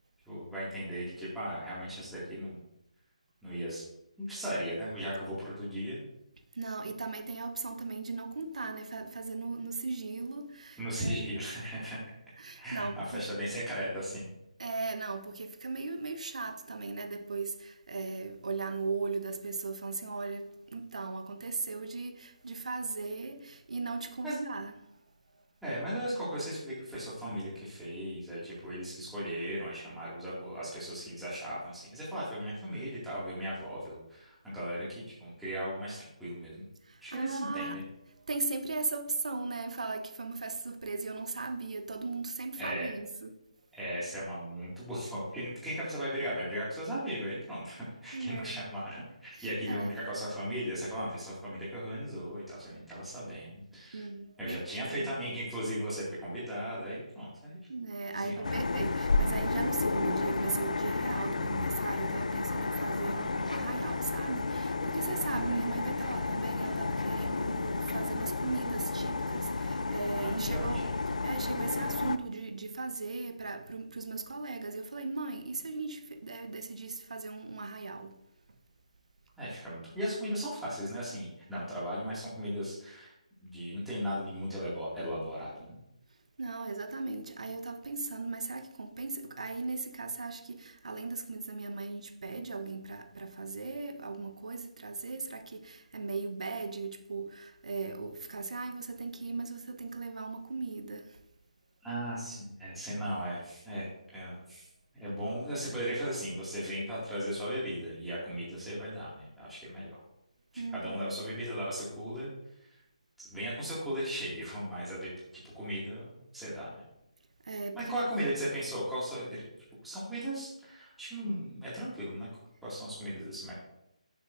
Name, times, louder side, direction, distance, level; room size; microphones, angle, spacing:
voice 1, 0.3-2.6 3.4-3.8 4.2-6.0 10.8-12.0 12.6-14.3 24.2-24.3 25.6-36.6 37.0-37.8 42.6-42.9 43.7-54.0 54.4-57.6 58.1-58.5 63.1-63.3 65.3-65.9 70.2-71.0 79.4-83.1 83.4-85.8 101.8-103.8 104.1-104.7 104.9-110.0 110.5-112.3 112.6-112.8 113.2-116.8 117.7-119.4 119.8-122.3 122.6-123.5, equal, ahead, 2.2 m, -37 dB
voice 2, 6.5-11.4 12.4-13.3 14.6-24.7 36.8-37.9 38.3-43.3 48.1-48.7 49.3-50.1 53.9-55.1 57.7-70.8 71.2-78.2 86.4-101.2 110.5-111.2 117.4-118.0, right 3 dB, 65° right, 0.9 m, -37 dB
sound 1, 58.4-72.2, left 3 dB, 70° left, 0.5 m, -32 dB
11.0 x 7.0 x 2.6 m
figure-of-eight pair, 155°, 4 cm